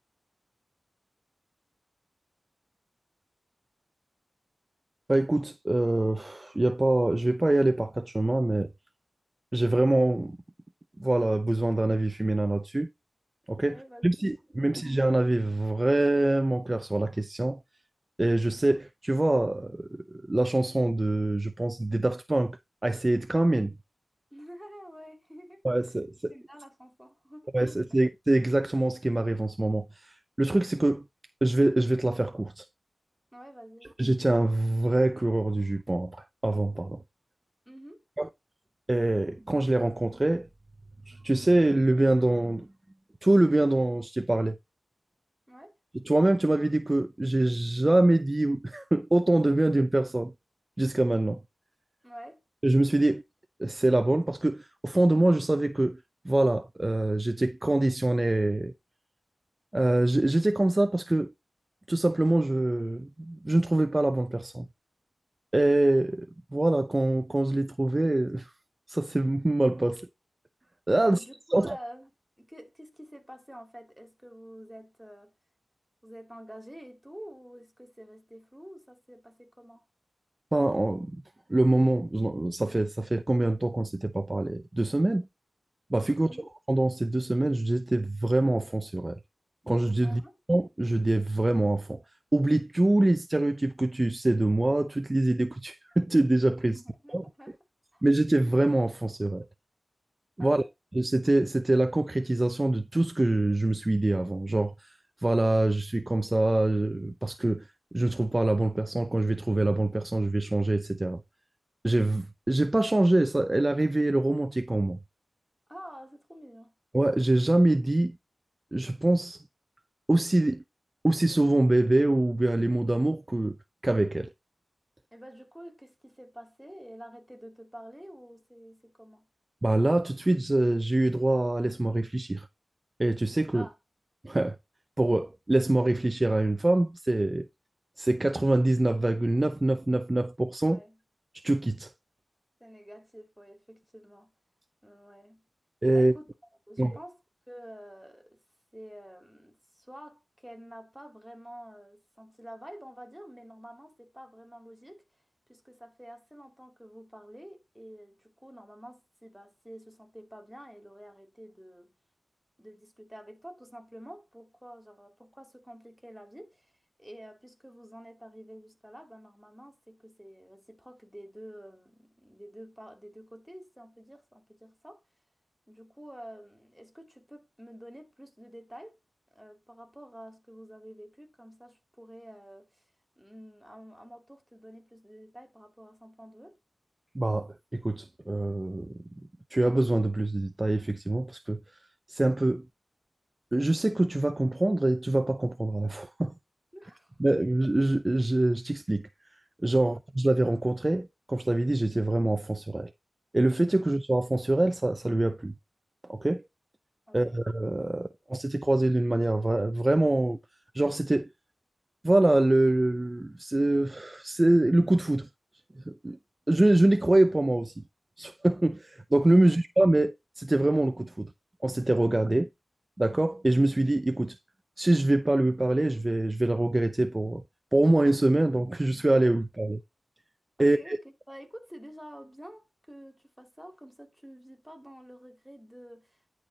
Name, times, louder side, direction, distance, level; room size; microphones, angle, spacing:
voice 1, 5.1-8.7 9.5-10.4 11.0-12.9 13.5-17.6 18.2-23.7 25.6-26.3 27.5-31.0 31.4-32.7 34.0-37.0 38.2-38.3 38.9-40.5 41.1-42.7 43.2-44.6 46.1-50.3 50.8-51.4 52.6-53.2 53.6-56.0 56.2-58.7 59.7-61.3 61.9-64.7 65.5-66.3 66.5-68.5 68.9-70.1 70.9-71.2 71.5-71.8 80.5-81.2 81.5-85.3 85.9-86.4 86.7-89.2 89.7-90.2 90.5-92.0 92.3-96.8 97.1-97.2 98.0-99.5 100.4-100.6 100.9-111.2 111.8-115.0 116.9-118.2 118.7-119.4 120.1-120.6 121.0-123.6 123.8-124.3 129.6-132.5 133.0-133.7 134.2-134.6 135.0-137.5 138.0-140.8 141.3-141.9 145.8-146.1 146.8-147.0 187.1-189.0 189.5-191.6 192.1-192.6 193.5-196.3 197.2-199.1 199.6-202.9 203.3-205.5 206.1-206.4 207.1-210.4 210.7-211.3 212.0-215.3 215.8-216.2 216.5-217.8 218.2-221.3 221.6-222.5 223.0-224.4 224.8-227.4 227.7-229.8 230.6-231.0, right 2 dB, 25° right, 0.6 m, -25 dB
voice 2, 13.7-14.3 24.3-25.6 26.3-27.8 33.3-33.9 37.7-38.0 45.5-45.8 52.0-52.4 71.0-72.1 72.4-75.3 76.0-79.9 86.1-86.4 90.0-90.3 96.7-97.6 97.9-98.0 100.4-100.7 115.7-116.7 125.1-129.3 133.5-133.8 140.7-141.0 142.6-144.3 144.8-145.4 145.9-146.3 146.7-147.2 147.5-148.4 148.7-155.0 155.5-161.9 162.6-166.7 167.0-175.0 175.7-179.0 179.3-182.8 183.2-186.6 196.7-197.1 199.8-200.0 207.1-207.4 219.4-219.6 230.6-231.0 231.3-236.3, equal, 5° right, 2.4 m, -48 dB
10.5 x 4.5 x 4.1 m
wide cardioid pair, 85°, 0 cm